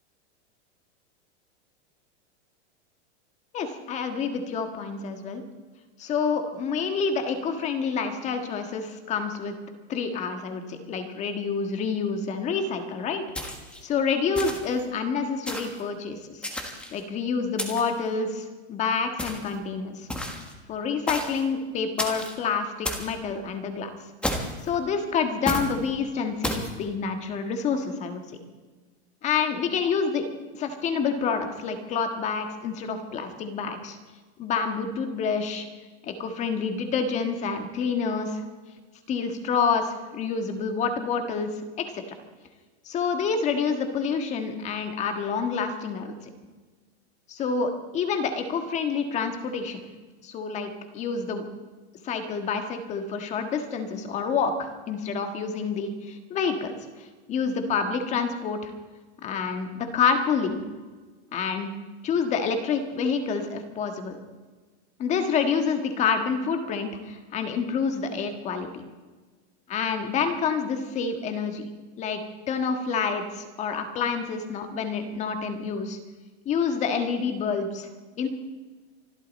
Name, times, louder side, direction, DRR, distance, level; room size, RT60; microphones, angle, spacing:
voice 1, 3.5-5.4 6.0-9.5 9.9-13.5 13.8-16.4 16.9-20.1 20.7-23.9 24.6-28.2 29.2-30.3 30.5-34.0 34.4-35.7 36.0-38.4 39.1-41.5 41.9-42.0 42.8-46.1 47.3-49.8 50.2-51.4 52.0-56.7 57.0-58.7 59.2-60.6 61.3-61.7 62.0-64.2 65.0-68.7 69.7-71.7 72.0-72.2 72.5-76.0 76.4-77.9 78.2-78.3, left 5 dB, 20° left, 7 dB, 1.6 m, -28 dB
sound 1, 13.3-13.8 14.3-14.8 15.5-15.8 16.4-17.0 17.6-18.0 19.2-19.5 20.1-20.5 21.1-21.4 22.0-22.3 22.8-23.1 24.2-24.7 25.5-25.7 26.4-26.7, left 1 dB, 5° left, 1.3 m, -31 dB
25.5 x 12.0 x 4.2 m, 1.3 s
supercardioid pair, 170°, 34 cm